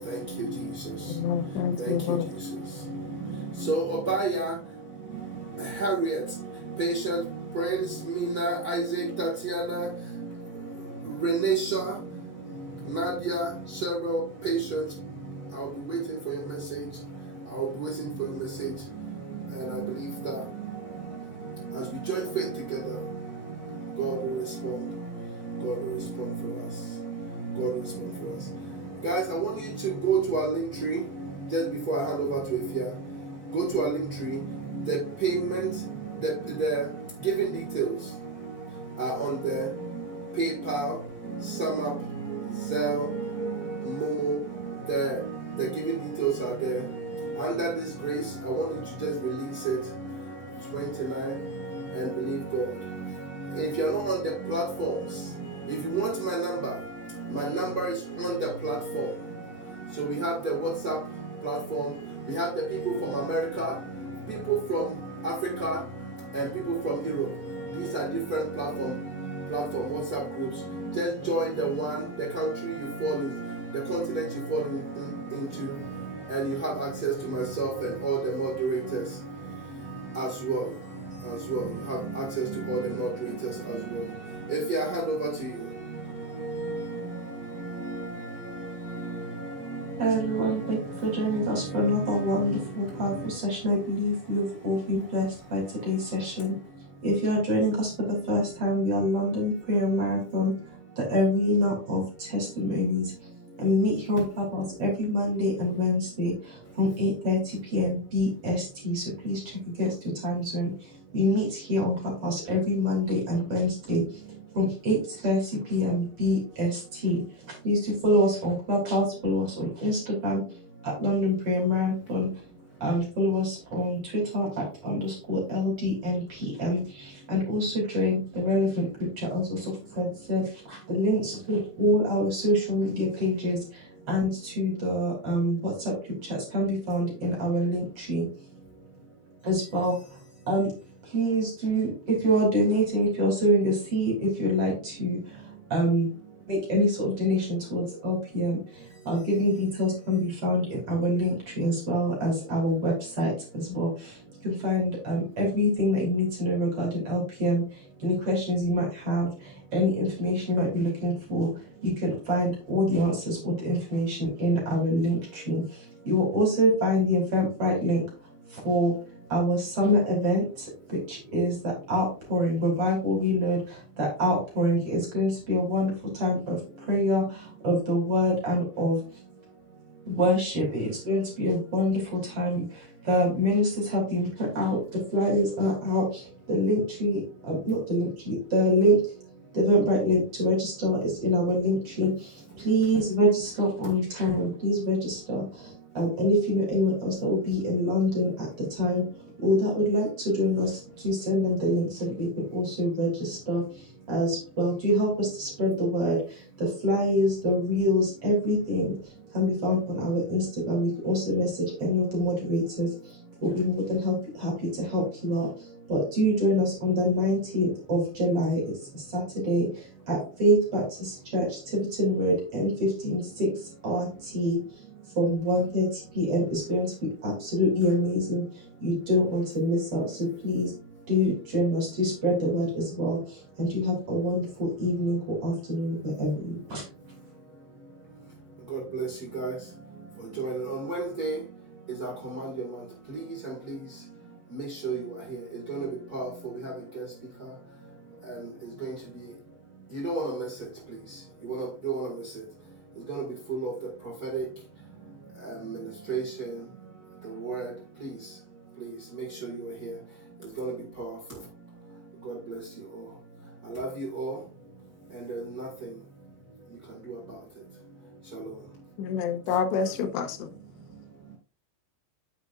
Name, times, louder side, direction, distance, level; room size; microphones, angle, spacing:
voice 1, 0.0-4.5 5.1-10.3 10.5-10.6 11.0-12.1 12.5-16.9 17.5-93.3 238.7-239.6 240.2-241.4 242.0-242.8 243.1-243.9 244.5-247.0 247.4-247.5 248.3-248.9 249.9-250.4 251.1-252.2 253.1-253.7 254.2-254.4 255.4-256.6 257.2-257.7 258.0-258.2 258.8-258.9 259.4-259.9 260.6-261.1 262.2-262.6 262.9-263.0 263.7-264.4 265.1-265.9 267.1-267.2 268.3-268.5, right 3 dB, 85° right, 0.8 m, -31 dB
voice 2, 1.1-2.3 269.0-270.5, left 7 dB, 80° left, 2.8 m, -28 dB
voice 3, 90.0-96.6 97.0-100.5 101.0-103.1 103.6-110.7 111.1-114.0 114.6-117.2 117.6-120.4 120.8-122.3 122.8-138.3 139.4-140.0 140.5-140.7 141.1-145.2 145.7-146.1 146.5-154.2 154.4-157.6 158.0-161.5 161.8-168.0 168.5-168.9 169.3-179.0 180.1-189.0 189.5-199.1 199.4-203.6 204.1-209.0 209.3-212.9 213.4-215.5 215.9-223.5 223.8-224.6 225.2-228.4 228.8-230.7 231.1-236.8, equal, 35° right, 3.6 m, -26 dB
9.4 x 7.2 x 2.5 m
omnidirectional pair, 5.3 m